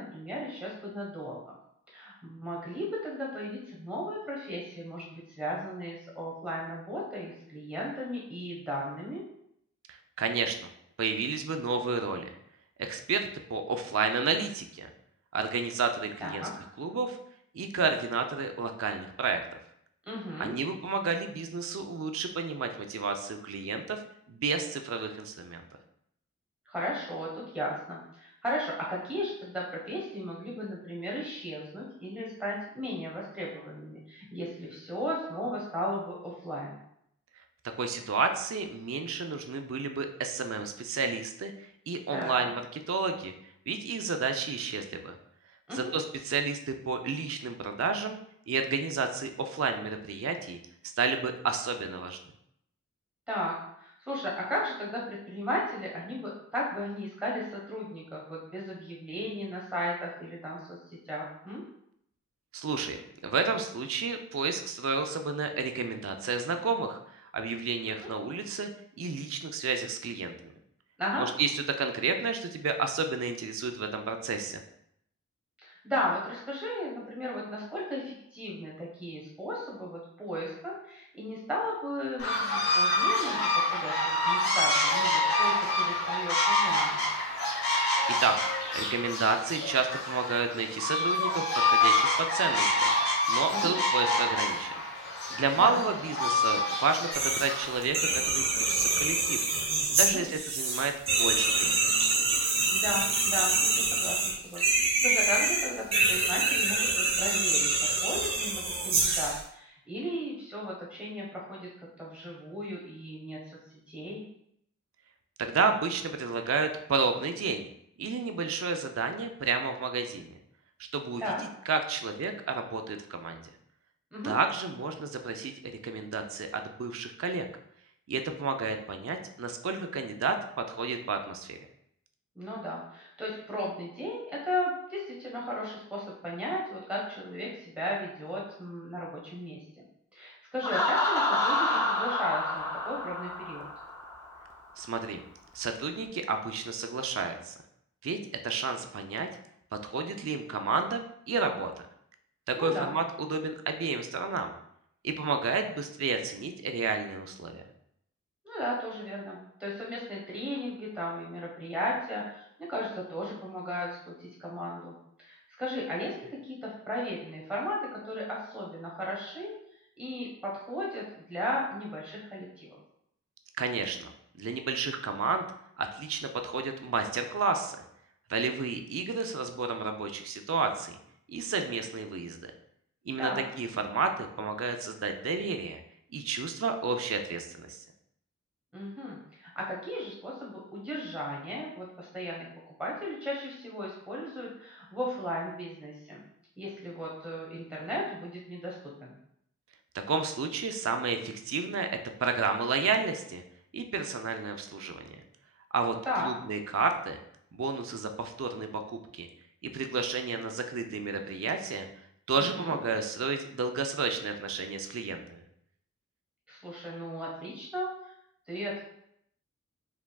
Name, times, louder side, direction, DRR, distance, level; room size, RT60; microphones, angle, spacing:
voice 1, 0.0-1.4 1.9-9.2 16.2-16.5 20.1-20.5 26.7-36.8 42.1-42.5 45.7-45.9 53.3-61.6 68.0-68.1 71.0-71.2 75.6-87.1 93.5-93.7 95.5-95.9 100.0-100.3 102.7-104.6 105.0-111.7 112.0-113.6 113.9-114.2 121.2-121.4 124.1-124.4 132.3-139.6 140.1-143.7 152.6-152.9 158.4-169.5 170.0-172.8 183.2-183.4 188.7-196.2 196.6-199.2 206.0-206.3 212.4-212.8 216.5-217.9 218.5-218.8, equal, 5° right, -5 dB, 1.2 m, -36 dB
voice 2, 9.9-10.7 11.0-12.3 12.8-14.9 15.3-16.4 16.8-17.2 17.5-19.4 20.4-24.0 24.3-25.6 37.8-42.6 42.9-43.3 43.7-45.2 45.7-48.2 48.5-50.6 51.0-52.2 62.5-63.0 63.2-68.7 69.0-70.5 71.2-74.6 88.2-88.4 88.7-92.9 93.3-94.7 95.3-99.5 99.9-101.9 115.4-117.7 118.0-120.4 120.9-121.3 121.7-123.4 124.2-127.5 128.1-131.6 144.8-145.2 145.5-147.5 148.0-148.2 148.4-149.3 149.8-151.7 152.5-154.6 155.0-157.6 173.6-174.1 174.4-175.4 175.8-177.8 178.3-181.0 181.3-182.5 183.1-183.3 183.6-185.8 186.1-187.8 200.1-201.9 202.2-203.4 203.7-205.0 205.7-207.2 207.5-209.3 209.6-211.9 212.3-215.4, right 4 dB, 80° right, 7 dB, 0.5 m, -31 dB
sound 1, 82.2-97.8, left 2 dB, 55° left, 1.1 m, -27 dB
sound 2, 97.1-97.5 97.8-109.4, right 3 dB, 30° right, 0.7 m, -26 dB
Laughter, 140.6-144.3, left 1 dB, 15° left, 0.4 m, -29 dB
4.7 x 3.5 x 2.3 m, 0.71 s
head